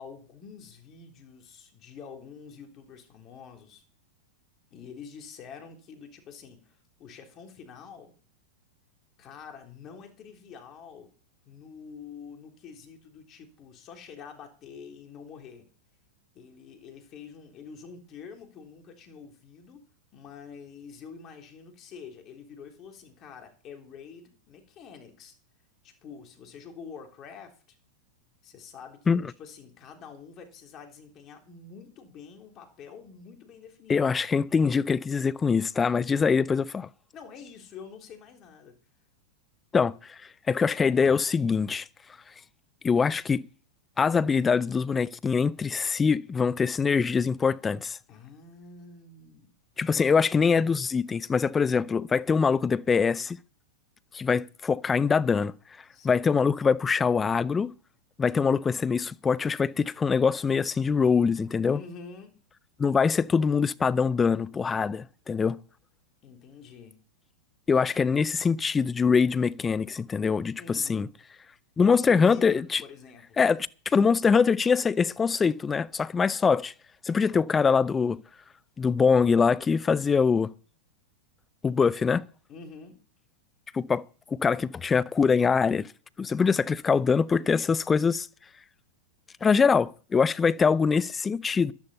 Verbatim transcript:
alguns vídeos de alguns youtubers famosos e eles disseram que do tipo assim, o chefão final, cara, não é trivial no, no quesito do tipo só chegar a bater e não morrer. Ele, ele fez um, ele usou um termo que eu nunca tinha ouvido, mas eu imagino que seja, ele virou e falou assim, cara, é raid mechanics. Tipo, se você jogou Warcraft, você sabe que, uhum. tipo assim, cada um vai precisar desempenhar muito bem um papel muito bem definido. Eu acho que eu entendi o que ele quis dizer com isso, tá? Mas diz aí, depois eu falo. Não, é isso, eu não sei mais nada. Então, é porque eu acho que a ideia é o seguinte. Eu acho que as habilidades dos bonequinhos entre si vão ter sinergias importantes. Ah. Tipo assim, eu acho que nem é dos itens, mas é, por exemplo, vai ter um maluco D P S que vai focar em dar dano. Vai ter um maluco que vai puxar o agro. Vai ter um maluco que vai ser meio suporte. Eu acho que vai ter tipo um negócio meio assim de roles, entendeu? Uhum. Não vai ser todo mundo espadão dano, porrada, entendeu? Entendi. Eu acho que é nesse sentido de raid mechanics, entendeu? De tipo uhum. assim... No Monster Hunter... Por exemplo. É, tipo, no Monster Hunter tinha esse, esse conceito, né? Só que mais soft. Você podia ter o cara lá do, do Bong lá que fazia o, o buff, né? Uhum. Tipo, pra, o cara que tinha cura em área. Você podia sacrificar o dano por ter essas coisas pra geral. Eu acho que vai ter algo nesse sentido.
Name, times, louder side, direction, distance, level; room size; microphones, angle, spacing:
voice 1, 0.0-3.8 4.7-8.1 9.2-11.1 11.5-15.7 16.4-25.4 25.8-27.8 28.4-34.2 37.1-38.8 48.1-49.5 55.9-56.3 61.7-62.4 66.2-67.1 70.6-71.1 71.8-73.4 82.5-83.0, left 6 dB, 35° left, 3.5 m, -46 dB
voice 2, 33.9-36.9 39.7-40.2 40.5-41.9 42.8-43.4 44.0-48.0 49.8-53.4 54.1-55.5 56.0-57.7 58.2-61.8 62.8-65.6 67.7-71.1 71.8-72.8 73.4-76.7 77.0-78.2 78.8-80.5 81.6-82.2 83.7-84.0 84.3-85.9 86.2-88.3 89.4-91.7, left 5 dB, 20° left, 0.6 m, -23 dB
12.0 x 10.5 x 5.5 m
hypercardioid pair, 105°, 0 cm